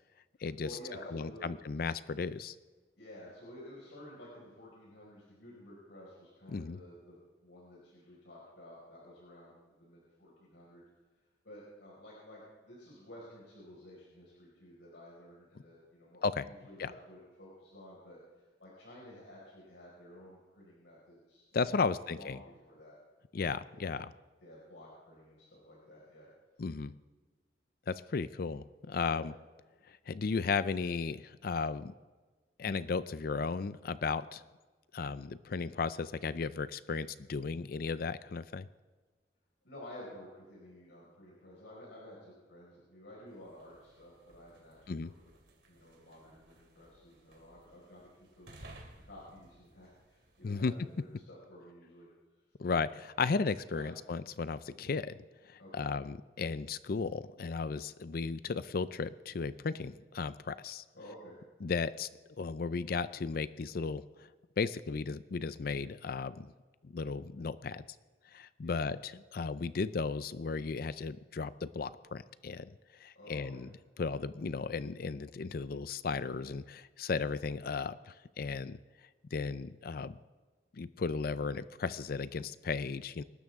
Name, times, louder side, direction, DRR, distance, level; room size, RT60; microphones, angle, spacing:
voice 1, 0.4-1.5 3.0-7.2 7.4-10.8 11.4-23.0 24.4-26.3 29.1-29.3 39.6-45.1 45.7-48.7 49.0-52.1 53.7-53.9 54.7-54.9 55.6-55.9 60.9-61.3 68.6-68.8 73.1-73.6, left 1 dB, 85° left, -5 dB, 5.3 m, -52 dB
voice 2, 1.1-2.5 6.5-6.8 16.2-16.4 16.8-16.9 21.5-22.4 23.3-24.1 26.6-26.9 27.9-29.3 30.1-31.9 32.6-34.4 34.9-38.7 44.9-45.1 50.4-50.7 52.6-55.1 55.7-60.8 61.6-62.1 62.4-64.0 64.6-66.5 66.8-67.8 68.3-72.7 73.0-73.7 74.0-78.8 79.3-80.1 80.8-83.2, left 4 dB, 55° left, 15 dB, 0.5 m, -35 dB
sound 1, 43.3-51.1, right 1 dB, 75° right, 2.9 m, -58 dB
27.0 x 12.5 x 3.6 m, 1.3 s
head